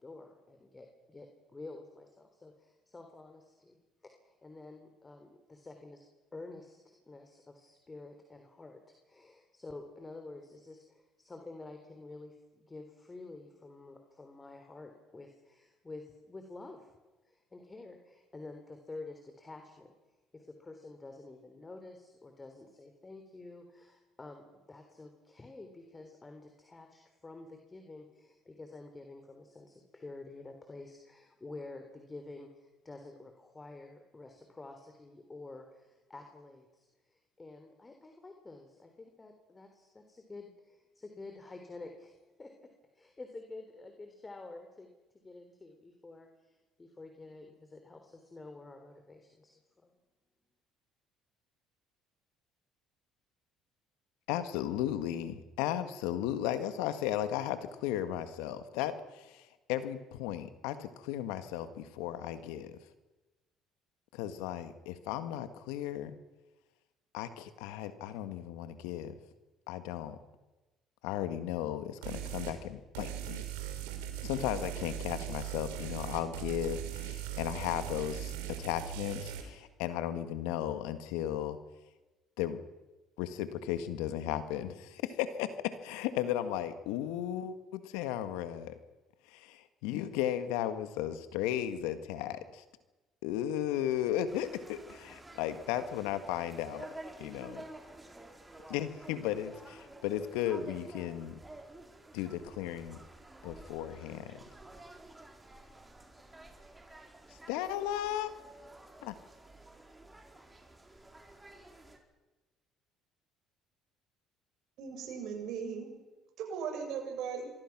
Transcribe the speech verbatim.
door and get, get real with myself. So self-honesty. And then um, the second is earnestness of spirit and heart. So in other words, is this something that I can really give freely from from my heart with with with love and care? And then the third is detachment. If the person doesn't even notice or doesn't say thank you, um, that's okay, because I'm detached from the giving, because I'm giving from a sense of purity in a place where the giving doesn't require reciprocity or accolades. And I, I like those. I think that that's that's a good it's a good hygienic it's a good a good shower to, to get into before before giving, because it helps us know where our motivations are from. Absolutely, absolutely. Like that's why I say, like I have to clear myself. That every point, I have to clear myself before I give. Cause like if I'm not clear, I can't, I I don't even want to give. I don't. I already know it's gonna come back and bite me. Sometimes I can't catch myself. You know, I'll give, and I have those attachments, and I don't even know until the reciprocation doesn't happen. And then I'm like, ooh, Tara, you gave that with some strings attached. Ooh. Like that's when I find out, you know. but it's but it's good when you can do the clearing beforehand. Stella! See my name. Good morning, everybody.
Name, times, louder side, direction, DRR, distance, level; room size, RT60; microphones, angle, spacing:
voice 1, 0.0-6.0 6.3-8.8 9.0-16.9 17.2-19.9 20.3-44.9 45.1-49.9, left 3 dB, 25° left, 5 dB, 3.6 m, -49 dB
voice 2, 54.3-62.8 64.1-66.2 67.1-69.2 69.7-70.2 71.0-73.4 74.2-81.6 82.4-82.6 83.2-88.8 89.3-92.6 93.2-96.9 97.2-97.6 98.7-101.4 102.1-103.0 103.4-104.4 107.5-108.3 109.0-109.1, left 11 dB, 80° left, 10 dB, 1.7 m, -35 dB
sound 1, 72.0-72.6 72.9-79.4, right 10 dB, 85° right, 3.3 m, -39 dB
sound 2, 94.3-112.0, right 2 dB, 15° right, 4.7 m, -51 dB
voice 3, 114.8-115.9 116.4-117.5, right 6 dB, 70° right, 3 dB, 7.0 m, -38 dB
27.5 x 23.5 x 6.1 m, 1.1 s
hypercardioid pair, 65°, 0 cm